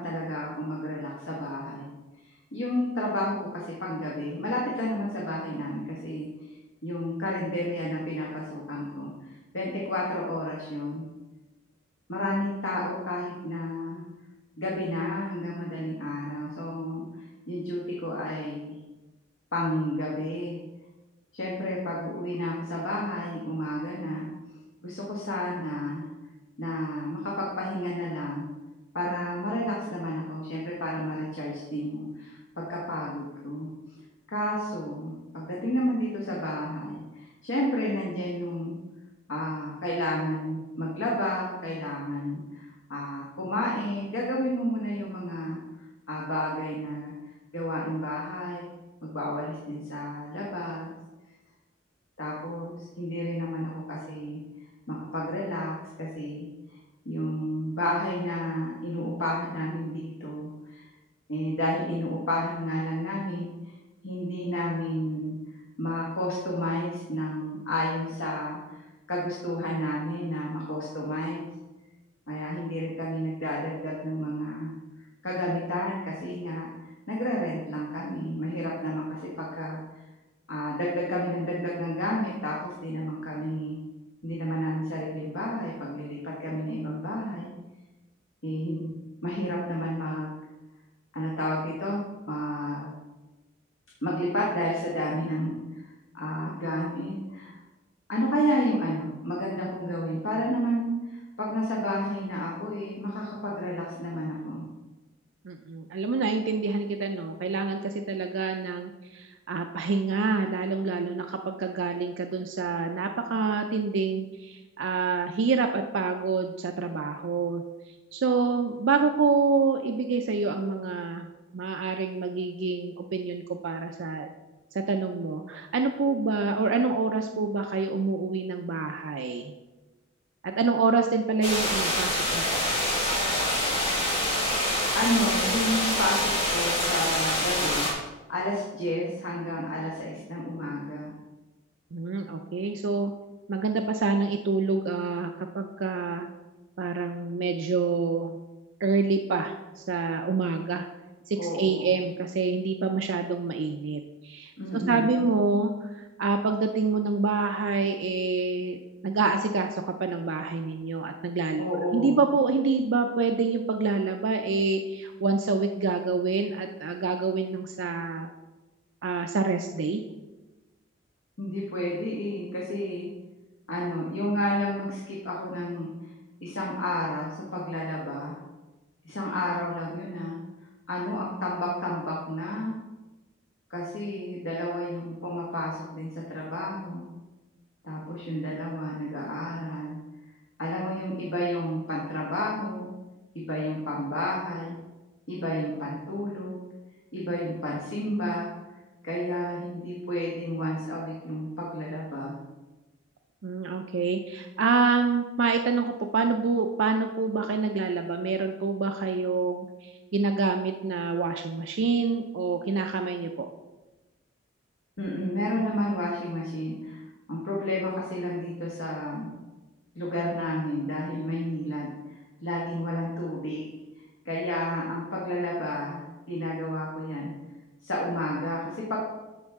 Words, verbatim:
Talaga akong mag-relax sa bahay. Yung trabaho ko kasi panggabi, malapit lang naman sa bahay namin kasi yung karenderya na pinapasukan ko, twenty-four oras yun. Maraming tao kahit na gabi na hanggang madaling araw. So, yung duty ko ay panggabi. Siyempre, pag uwi na ako sa bahay, umaga na, gusto ko sana na makapagpahinga na lang para ma-relax naman ako. Siyempre, para ma-recharge din mo pagkapagod ko. Kaso, pagdating naman dito sa bahay, siyempre, nandiyan yung uh, kailangan maglaba, kailangan uh, kumain. Gagawin mo muna yung mga uh, bagay na gawain bahay, magbawalis din sa labas. Tapos, hindi rin naman ako kasi makapag-relax kasi yung bahay na inuupahan namin dito, eh, dahil inuupahan nga lang namin, hindi namin ma-customize ng ayon sa kagustuhan namin na ma-customize. Kaya hindi rin kami nagdadagdag ng mga kagamitan kasi nga nagre-rent lang kami. Mahirap naman kasi pagka uh, dagdag kami ng dagdag ng gamit tapos di naman kami, hindi naman namin sariling bahay. Pag lilipat kami ng ibang bahay, eh, mahirap naman mag, ano tawag ito, mag, maglipat dahil sa dami ng uh, gamit. Ano kaya yung ano, maganda kong gawin para naman pag nasa bahay na ako eh, makakapag-relax naman ako. Mm-mm. Alam mo, naiintindihan kita, no? Kailangan kasi talaga ng uh, pahinga, lalong-lalo na kapag kagaling ka dun sa napakatinding uh, hirap at pagod sa trabaho. So, bago ko ibigay sa iyo ang mga maaaring magiging opinion ko para sa sa tanong mo, ano po ba or anong oras po ba kayo umuuwi ng bahay? At anong oras din pala yung pinapasok mo? Ano, yung pasok ko sa gabi, alas diyes hanggang alas sais ng umaga. Hmm, okay. So, maganda pa sanang itulog uh, kapag uh, parang medyo early pa sa umaga, six a m kasi hindi pa masyadong mainit. So, sabi mo, uh, pagdating mo ng bahay, eh, nag-aasikaso ka pa ng bahay ninyo at naglalaba. Oo. Hindi ba po, hindi ba pwede yung paglalaba, eh, once a week gagawin at uh, gagawin ng sa, uh, sa rest day? Hindi pwede eh, kasi, ano, yung nga lang mag-skip ako ng isang araw sa paglalaba, isang araw lang yun ah, ano, ang tambak-tambak na. Kasi dalawa yung pumapasok din sa trabaho. Tapos yung dalawa nag-aaral. Alam mo yung iba yung pantrabaho, iba yung pambahay, iba yung pantulog, iba yung pansimba. Kaya hindi pwedeng once a week yung paglalaba. Hmm, okay. Um, maitanong ko po, paano po, paano po ba kayo naglalaba? Meron po ba kayong ginagamit na washing machine o kinakamay niyo po? Mm, meron naman washing machine. Ang problema kasi lang dito sa lugar namin dahil Maynila, laging walang tubig. Kaya ang paglalaba, ginagawa ko yan sa umaga. Kasi pag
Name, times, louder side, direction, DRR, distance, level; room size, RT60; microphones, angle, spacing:
voice 1, 0.0-1.9 2.3-6.3 6.8-11.0 12.1-14.0 14.6-18.8 19.5-20.6 21.3-24.3 24.8-26.1 26.6-28.4 28.9-33.7 34.3-38.8 39.3-45.6 46.1-47.1 47.5-50.9 52.2-54.4 54.9-56.8 57.0-60.9 61.3-63.5 64.0-65.3 65.8-68.8 69.1-71.5 72.3-74.7 75.2-80.0 80.5-83.8 84.2-87.5 88.4-88.9 89.2-90.3 91.1-92.9 94.0-97.6 98.1-104.7 134.9-137.9 138.3-141.1 151.4-152.0 154.6-155.2 161.6-162.3 171.4-173.1 173.7-176.1 176.4-178.4 179.0-180.4 180.9-182.7 183.7-187.1 187.8-190.0 190.6-192.9 193.3-194.8 195.3-196.6 197.1-198.5 199.0-202.4 215.0-219.3 219.9-221.9 222.4-223.7 224.2-227.3 227.8-229.0, left 1 dB, 85° left, -4 dB, 1.6 m, -31 dB
voice 2, 105.4-117.6 118.1-121.3 121.5-124.3 124.7-129.5 130.4-132.6 141.9-143.1 143.5-146.3 146.8-148.4 148.8-150.9 151.3-161.6 161.9-168.3 169.0-170.0 203.4-213.5, right 4 dB, 75° right, 6 dB, 0.5 m, -27 dB
sound 1, 131.4-137.9, left 1 dB, 30° left, 2.5 m, -26 dB
14.0 x 5.3 x 3.6 m, 1.1 s
head